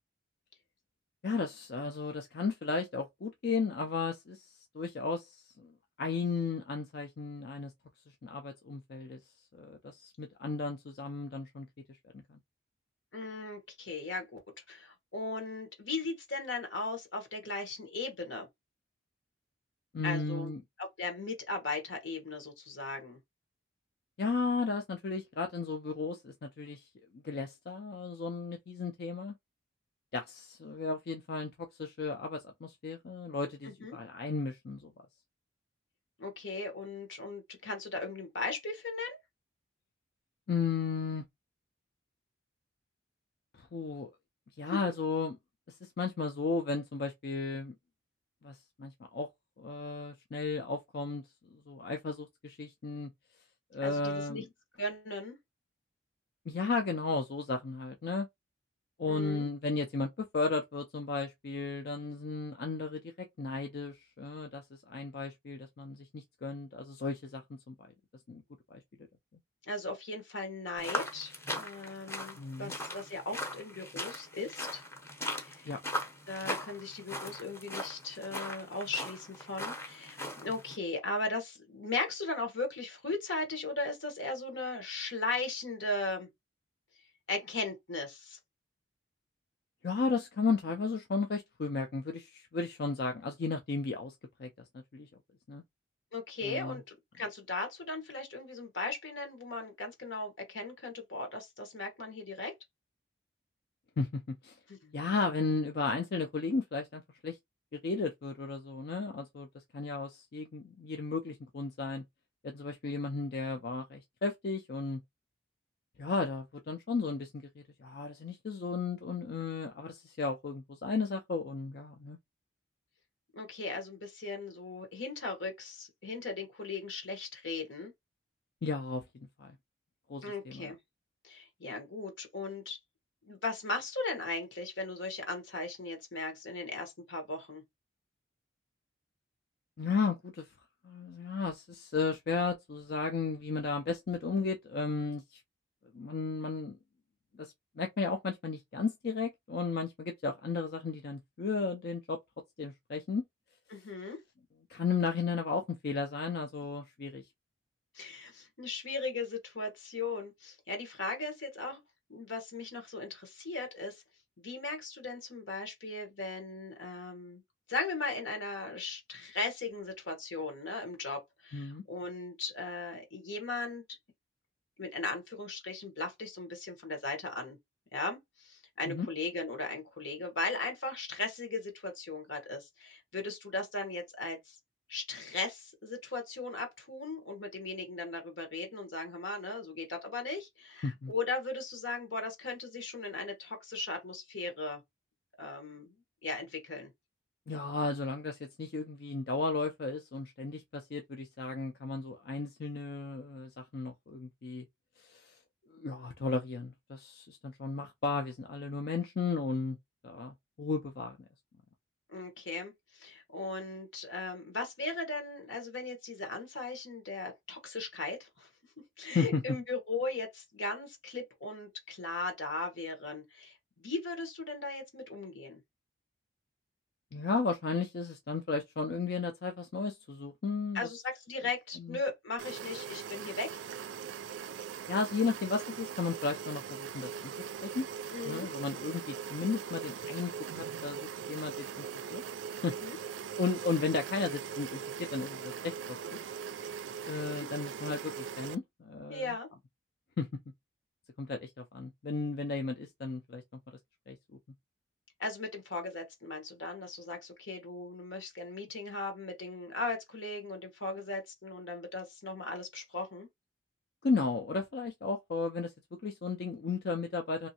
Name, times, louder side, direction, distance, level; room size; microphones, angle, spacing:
voice 1, 1.2-5.7 6.0-7.7 8.2-9.2 9.6-11.7 12.1-12.4 19.9-20.6 24.2-26.9 27.1-29.4 30.1-34.9 40.5-41.2 43.6-44.1 44.6-45.4 45.8-47.7 48.4-49.3 49.6-51.2 51.5-53.1 53.7-54.5 56.5-58.3 59.0-67.4 67.7-67.8 68.3-68.4 68.7-68.8 72.4-72.7 75.6-75.8 89.8-94.5 94.9-95.1 95.5-95.6 96.4-96.8 104.0-104.6 104.9-107.4 107.7-109.5 109.7-112.0 112.4-115.0 116.0-122.2 128.6-129.0 129.4-129.6 130.1-130.7 139.8-140.5 140.8-145.4 145.9-146.8 147.4-152.2 152.6-153.2 154.7-157.2 171.5-171.8 178.9-179.1 190.8-191.1 197.5-204.6 205.0-205.3 205.7-209.8 210.0-211.2 219.1-219.4 227.1-230.9 231.8-232.0 234.9-237.9 238.2-242.2 242.5-242.7 243.4-246.2 247.0-249.3 250.2-250.3 251.2-253.8 254.1-254.2 264.0-265.7 266.0-267.5, left 4 dB, 55° left, 0.4 m, -34 dB
voice 2, 13.1-14.4 14.7-18.5 20.0-20.5 21.0-23.2 33.6-34.0 36.2-39.2 44.7-44.8 53.8-54.4 54.8-55.4 59.1-59.5 69.7-74.8 75.3-75.7 76.3-86.3 87.3-88.4 96.1-102.5 104.7-104.9 123.3-127.9 130.2-130.8 131.2-132.8 133.2-137.6 153.7-154.2 157.9-161.8 162.1-164.0 164.4-167.4 167.7-173.8 174.8-177.6 177.9-178.2 178.4-184.6 184.9-194.8 195.4-195.9 196.2-196.9 212.1-218.5 219.0-225.6 230.7-233.5 238.1-238.5 242.8-243.0 249.1-249.5 255.2-263.3, left 3 dB, 85° left, 1.1 m, -37 dB
sound 1, 70.8-80.8, left 1 dB, 15° left, 0.6 m, -39 dB
sound 2, 232.4-248.6, right 7 dB, 80° right, 0.3 m, -41 dB
3.0 x 2.7 x 2.8 m
head